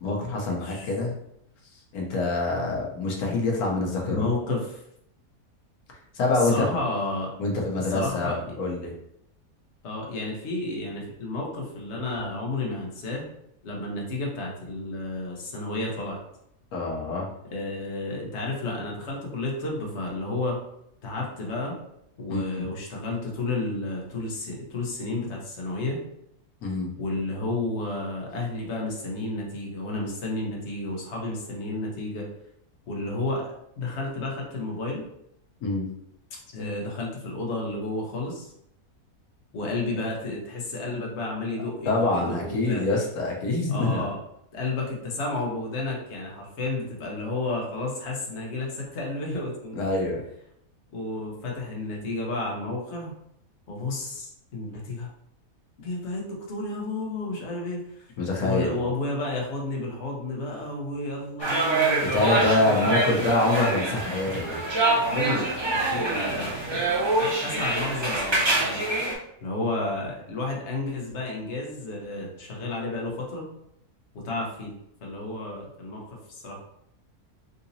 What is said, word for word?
موقف حصل معاك كده انت مستحيل يطلع من الذاكرة؟ موقف. سبق وانت الصراحة وانت في المدرسة؟ الصراحة قول لي. اه يعني في يعني الموقف اللي انا عمري ما هنساه لما النتيجة بتاعت ال- الثانوية طلعت. اه. آه، انت عارف، لا انا دخلت كلية طب، فاللي هو تعبت بقى و- أمم، واشتغلت طول ال... طول الس... طول السنين بتاعت الثانوية. أمم، واللي هو اهلي بقى مستنيين النتيجة، وانا مستني النتيجة، واصحابي مستنيين النتيجة. واللي هو دخلت بقى خدت الموبايل، أمم. آه، دخلت في الأوضة اللي جوه خالص، وقلبي بقى ت- تحس قلبك بقى عمال يدق يدق طبعا يدق اكيد يا وبتاع. اسطى اكيد. اه، قلبك انت سامعه بودانك، يعني حرفيا بتبقى اللي هو خلاص حاسس ان هيجيلك سكتة قلبية وتقوم داخل ايوه. وفتح النتيجة بقى على الموقع، وبص النتيجة جه بقى الدكتور يا بابا مش عارف ايه. و- متخيل. وابويا بقى ياخدني بالحضن بقى ويلا بينا بيتهيألي ده الموقف ده عمرك ما تنساه في حياتك ده. اه شيء اسعد لحظة. اللي هو الواحد انجز بقى انجاز آه، شغال عليه بقى له فترة وتعب فيه، فاللي هو كان موقف الصراحة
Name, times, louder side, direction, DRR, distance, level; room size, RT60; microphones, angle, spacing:
voice 1, 0.0-1.1 1.9-4.3 6.1-6.7 7.4-8.9 16.7-17.3 22.3-22.7 26.6-26.9 35.6-35.9 41.9-44.0 49.8-50.2 58.2-58.8 62.1-64.6, left 2 dB, 80° left, -1 dB, 1.3 m, -25 dB
voice 2, 4.1-4.8 6.3-7.3 7.8-8.6 9.8-13.2 13.6-16.2 17.5-20.6 21.0-21.8 22.2-26.0 27.0-32.2 32.9-35.0 36.5-38.5 39.5-42.9 43.7-44.2 44.5-49.8 50.9-53.1 53.7-55.1 55.8-58.0 58.4-63.4 65.0-68.8 69.4-73.5 74.1-74.7 75.0-76.6, left 2 dB, 55° left, -1 dB, 1.1 m, -31 dB
sound 1, 61.4-69.1, right 2 dB, 25° right, 0.7 m, -25 dB
3.9 x 2.7 x 2.6 m, 0.76 s
omnidirectional pair, 1.6 m